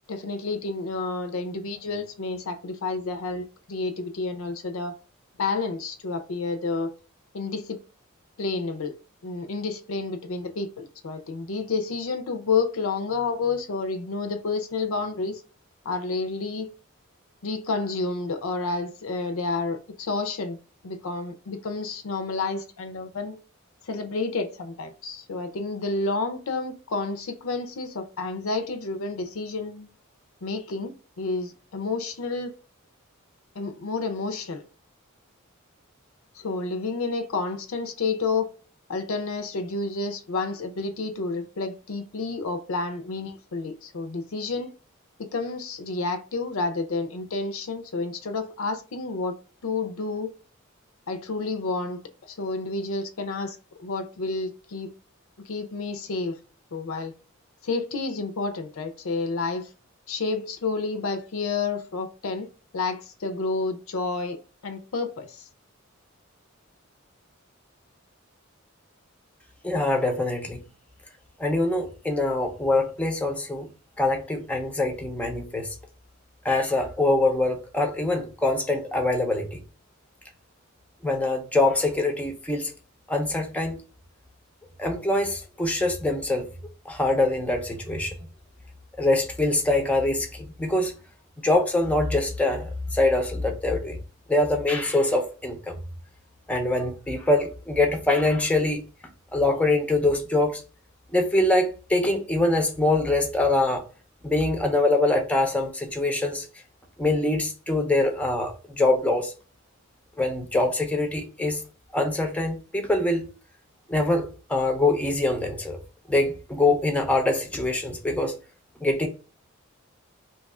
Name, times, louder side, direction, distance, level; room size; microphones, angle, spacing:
voice 1, 0.1-4.9 5.4-6.9 7.3-7.8 8.4-8.9 9.2-15.4 15.9-16.7 17.4-20.6 20.8-23.4 23.9-29.9 30.4-32.5 33.6-34.6 36.4-38.5 38.9-44.7 45.2-49.4 49.6-50.3 51.1-54.9 55.4-56.4 56.7-57.1 57.6-59.7 60.1-62.5 62.7-65.4, left 3 dB, 70° left, 0.5 m, -30 dB
voice 2, 69.6-70.6 71.4-73.7 74.0-75.7 76.4-79.6 81.0-82.7 83.1-83.8 84.8-86.5 86.9-88.2 89.0-90.9 91.4-94.0 94.3-95.8 96.5-98.8 99.3-100.6 101.1-103.8 104.2-106.5 107.0-109.3 110.2-111.6 111.9-113.2 113.9-115.8 116.1-118.3 118.8-119.1, left 2 dB, 5° left, 0.5 m, -24 dB
2.8 x 2.4 x 4.1 m
head